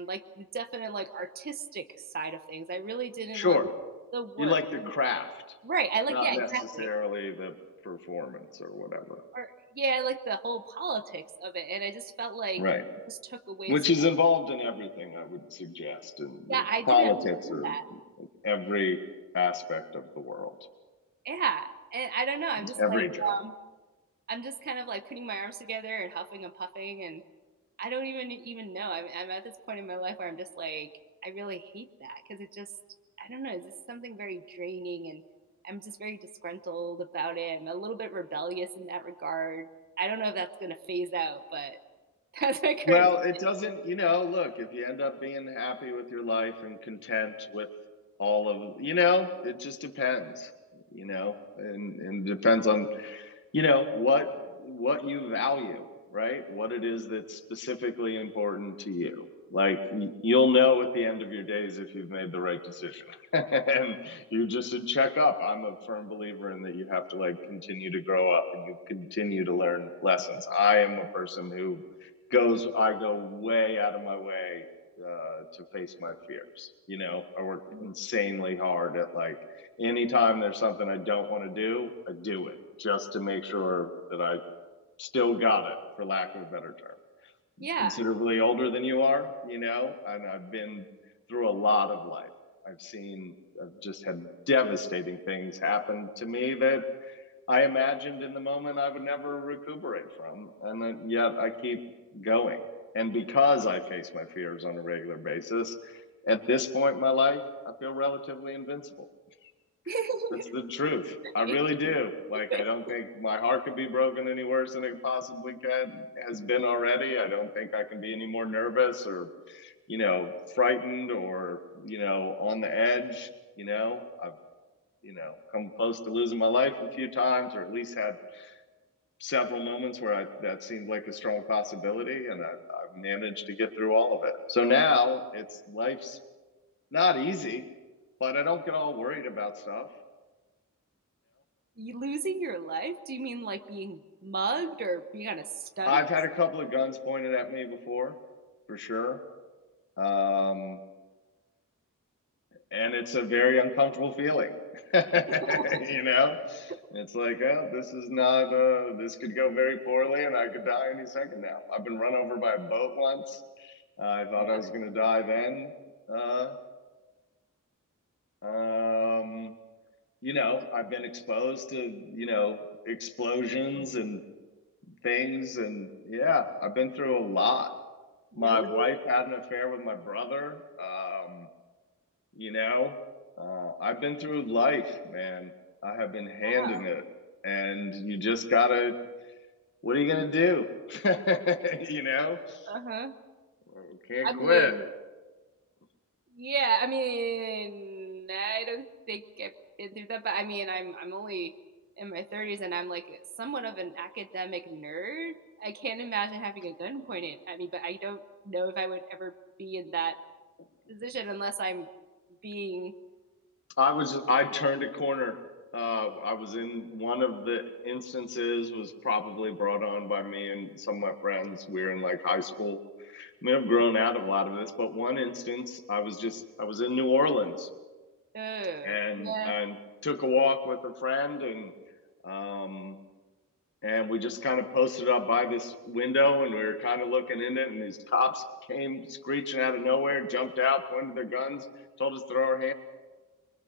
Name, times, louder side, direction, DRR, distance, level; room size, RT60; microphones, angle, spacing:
voice 1, 0.0-1.9 2.1-3.7 4.1-4.5 5.6-6.9 9.3-12.6 13.2-13.7 16.5-17.9 21.2-23.5 24.3-27.2 27.8-30.9 31.2-32.7 33.2-35.2 35.6-39.7 40.0-41.8 42.3-43.1 77.7-77.9 87.6-88.0 109.9-110.5 111.4-111.6 112.3-112.9 141.8-146.0 155.5-155.8 164.4-164.6 178.3-178.9 186.4-186.8 192.7-193.2 194.2-194.9 196.3-199.5 199.8-201.5 202.0-209.3 209.6-210.2 210.9-211.9 212.4-212.9 228.3-229.6, right 4 dB, 45° right, 11 dB, 1.0 m, -33 dB
voice 2, 3.3-3.7 4.4-5.3 6.1-6.5 6.8-7.5 7.8-9.0 12.6-12.8 13.7-17.7 18.4-19.0 19.3-20.5 22.6-23.2 42.9-47.7 48.2-50.5 50.9-54.3 54.6-55.8 56.1-59.2 59.5-71.8 72.3-74.7 75.0-75.5 75.7-79.4 79.8-84.4 85.0-86.9 87.6-90.8 91.3-92.3 92.6-96.9 97.5-101.8 102.1-102.6 102.9-105.8 106.2-109.1 110.5-123.3 123.6-124.3 125.0-128.5 129.2-136.2 136.9-137.6 138.2-139.9 145.8-148.2 148.7-149.2 150.0-150.8 152.7-154.6 154.9-165.7 166.1-166.5 168.4-169.5 170.2-174.2 174.9-177.7 178.3-181.5 182.4-183.0 183.4-185.5 185.8-187.0 187.4-189.0 189.8-192.6 193.7-194.7 213.8-215.4 215.7-222.8 223.1-227.7 228.8-229.8 230.0-231.7 232.2-233.0 233.8-241.7 242.0-242.7, left 4 dB, 55° left, 7 dB, 1.6 m, -28 dB
24.0 x 23.5 x 6.3 m, 1.2 s
head